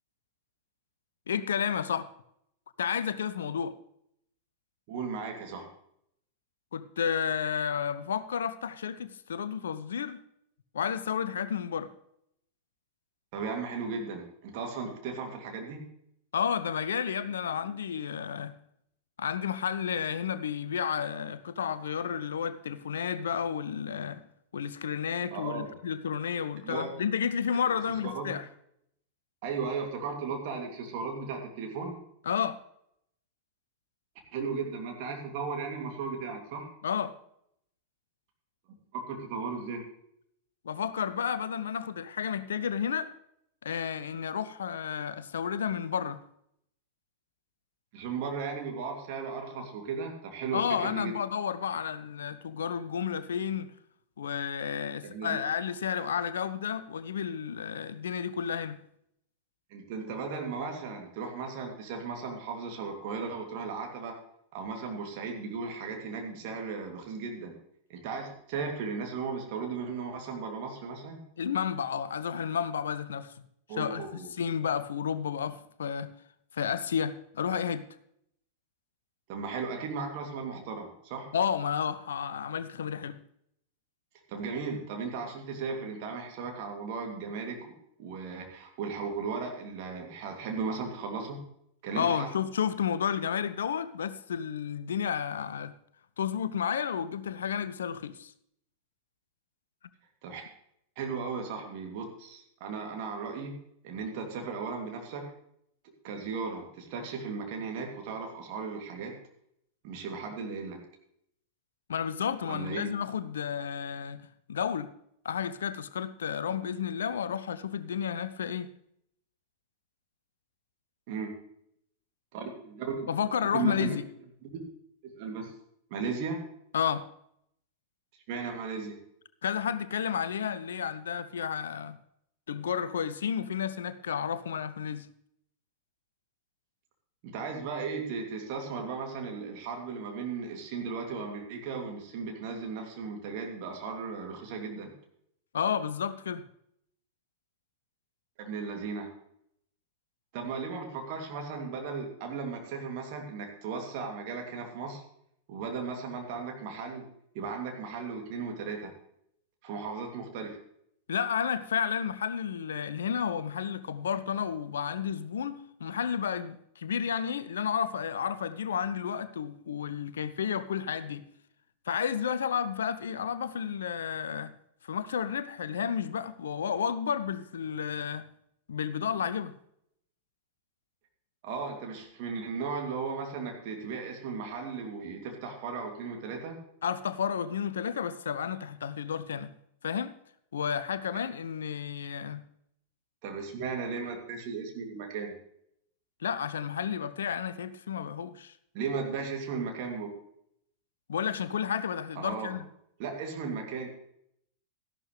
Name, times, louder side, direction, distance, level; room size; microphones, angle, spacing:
voice 1, 1.3-2.1 2.8-3.8 6.7-10.2 10.7-11.9 16.3-18.6 19.2-24.2 24.5-28.5 32.3-32.6 36.8-37.1 40.6-43.1 43.6-46.2 50.5-53.7 54.2-58.8 71.4-73.4 73.8-76.1 76.5-77.9 81.3-83.2 91.9-95.7 96.2-98.3 111.9-114.2 114.5-114.9 115.2-118.7 123.1-124.0 126.7-127.1 129.4-132.0 132.5-135.1 145.5-146.4 161.1-171.3 171.9-174.5 174.8-178.3 178.7-179.5 186.8-189.5 189.8-190.1 190.5-192.4 196.2-198.5 201.1-202.7, left 8 dB, 65° left, 0.6 m, -31 dB
voice 2, 4.9-5.7 13.3-15.8 25.3-25.7 26.6-26.9 27.7-27.8 28.0-28.3 29.4-32.0 34.3-36.7 38.9-39.8 47.9-51.1 55.0-55.4 59.7-64.1 64.5-67.5 67.9-71.2 73.7-74.3 79.3-81.3 84.3-87.6 88.0-91.4 91.8-92.3 100.2-100.4 101.0-103.5 103.8-105.2 106.0-109.1 109.8-110.8 112.5-112.9 121.1-121.3 122.3-124.0 124.4-124.6 125.0-125.5 125.9-126.4 128.3-128.9 137.2-144.9 148.4-149.1 150.3-155.0 155.5-157.1 157.3-158.9 159.6-160.6 181.4-186.6 193.2-195.3 198.7-200.1 202.2-202.5 203.0-203.9, right 5 dB, 45° right, 2.7 m, -36 dB
13.5 x 11.5 x 3.3 m
figure-of-eight pair, 90°, 0 cm